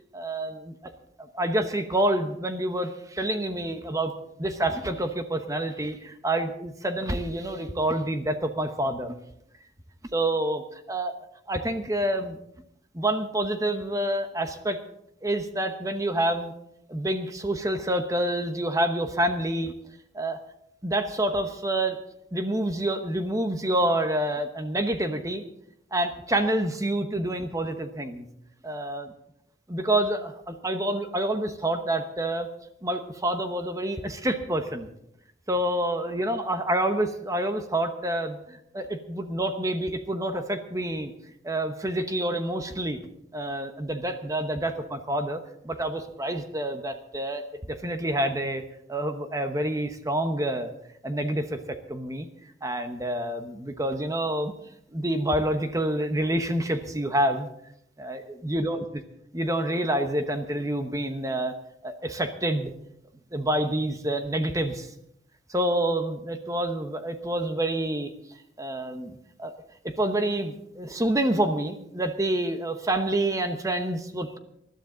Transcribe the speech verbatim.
And I just recalled when you were telling me about this aspect of your personality, I suddenly, you know, recalled the death of my father. So uh, I think um one positive uh, aspect is that when you have big social circles, you have your family, uh, that sort of uh, removes your removes your uh, negativity and channels you to doing positive things. Uh, because uh, I've always, I always thought that uh, my father was a very strict person. So you know, I, I always I always thought uh, it would not maybe it would not affect me uh, physically or emotionally, uh, the death the, the death of my father. But I was surprised uh, that uh, it definitely had a, a, a very strong uh, a negative effect on me. And uh, because you know the biological relationships you have, uh, you don't you don't realize it until you've been uh, affected by these uh, negatives. So it was it was very um, uh, it was very soothing for me that the uh, family and friends would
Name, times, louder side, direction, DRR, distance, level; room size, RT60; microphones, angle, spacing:
voice 1, 0.1-0.9 1.2-4.1 4.4-9.1 10.1-11.1 11.5-12.4 12.9-14.8 15.2-16.5 16.9-19.7 20.1-20.4 20.8-22.0 22.3-25.4 25.9-28.3 28.6-29.1 29.7-32.5 32.8-34.9 35.5-41.1 41.4-43.0 43.3-45.4 45.6-48.6 48.9-50.7 51.0-52.3 52.6-54.5 54.9-57.5 58.0-58.8 59.3-61.5 61.8-62.7 63.3-64.9 65.5-68.1 68.6-69.5 69.8-74.4, right 1 dB, 20° right, 7 dB, 1.0 m, -27 dB
20.5 x 12.0 x 3.9 m, 0.75 s
head